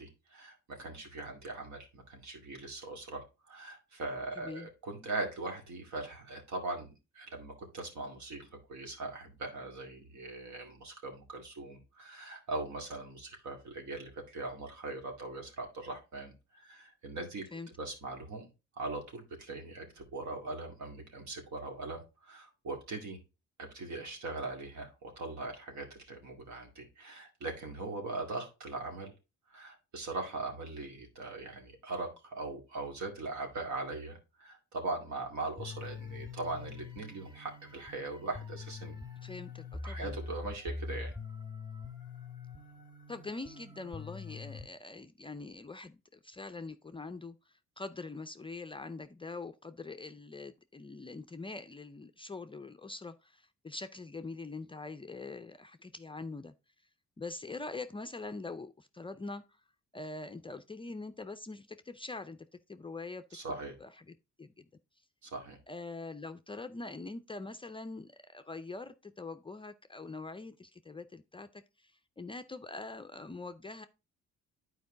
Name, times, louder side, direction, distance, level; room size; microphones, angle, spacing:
voice 1, 0.0-17.4 17.8-18.5 18.8-23.2 23.6-29.1 29.5-39.0 39.8-41.1 63.3-63.7 65.2-65.6, right 2 dB, 70° right, 2.3 m, -40 dB
voice 2, 4.3-4.7 17.5-17.7 39.2-40.2 43.1-56.5 57.2-59.6 59.9-63.2 63.5-64.7 65.7-73.9, left 3 dB, 15° left, 0.4 m, -44 dB
sound 1, 35.6-44.7, left 4 dB, 15° right, 2.0 m, -44 dB
9.4 x 4.6 x 3.8 m
cardioid pair, 90°, 30 cm